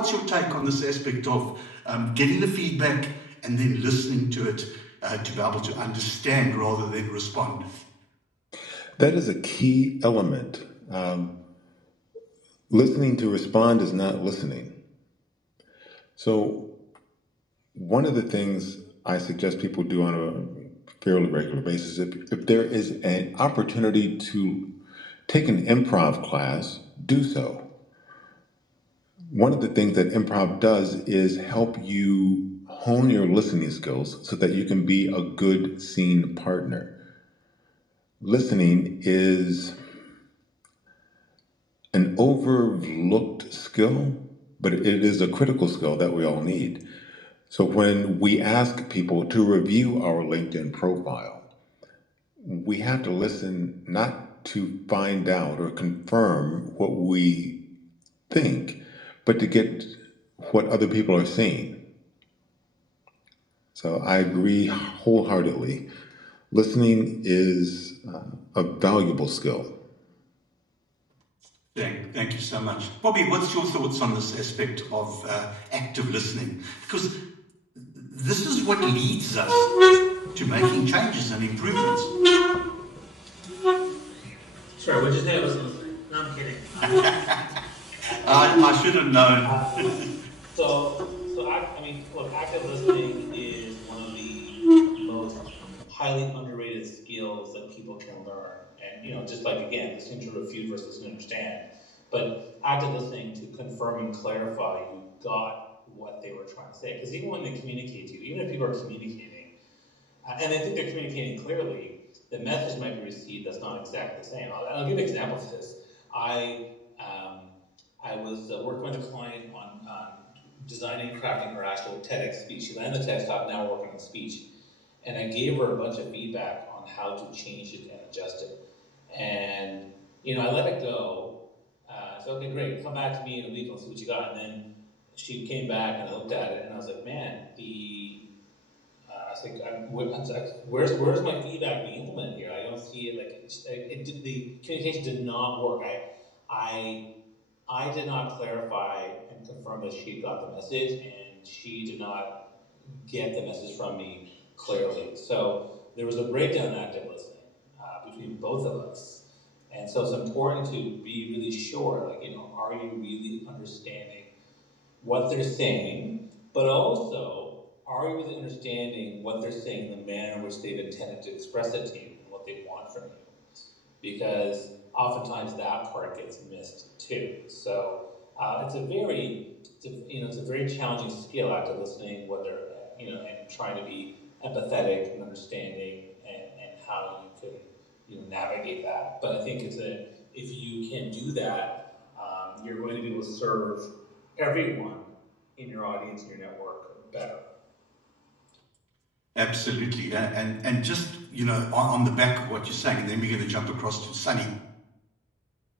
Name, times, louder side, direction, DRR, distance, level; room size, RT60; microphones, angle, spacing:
voice 1, 0.0-7.8 71.8-77.2 77.9-79.7 80.4-82.1 86.8-87.4 88.0-89.5 89.8-89.9 90.2-90.3 199.4-204.5, right 2 dB, 40° right, -4 dB, 2.4 m, -25 dB
voice 2, 8.5-11.3 12.7-14.7 16.2-16.6 17.8-18.7 19.0-20.7 21.0-24.6 24.9-27.6 28.1-28.2 29.2-32.4 32.7-36.8 38.2-40.0 41.9-44.2 44.6-51.4 52.4-54.1 54.4-57.5 58.3-58.6 58.9-60.0 60.4-61.8 63.8-68.2 68.5-69.6, left 1 dB, 25° left, 7 dB, 0.6 m, -23 dB
sound 1, 78.6-81.2 81.7-84.6 84.8-86.2 86.6-88.8 89.1-91.7 92.1-92.2 92.4-95.8, equal, ahead, 1.0 m, -24 dB
voice 3, 84.1-87.1 88.0-88.5 89.4-89.9 90.5-90.9 91.3-94.5 94.9-95.4 95.9-102.3 102.6-105.5 105.9-109.5 110.2-111.9 112.3-115.7 116.1-116.6 117.0-117.5 118.0-120.2 120.5-124.7 125.0-128.5 129.1-129.8 130.2-131.3 131.8-134.6 135.2-138.2 139.0-146.0 146.5-147.0 147.7-152.3 152.8-155.5 155.9-157.4 157.8-159.2 159.7-164.3 165.0-166.1 166.5-167.5 167.9-173.1 173.5-173.7 174.0-174.7 174.9-176.7 177.0-178.0 178.3-179.3 179.8-184.0 184.4-187.7 188.1-190.0 190.3-191.7 192.1-193.9 194.4-195.1 195.6-196.7 197.1-197.4, left 1 dB, 45° left, -3 dB, 3.4 m, -32 dB
13.0 x 10.5 x 2.7 m, 0.85 s
head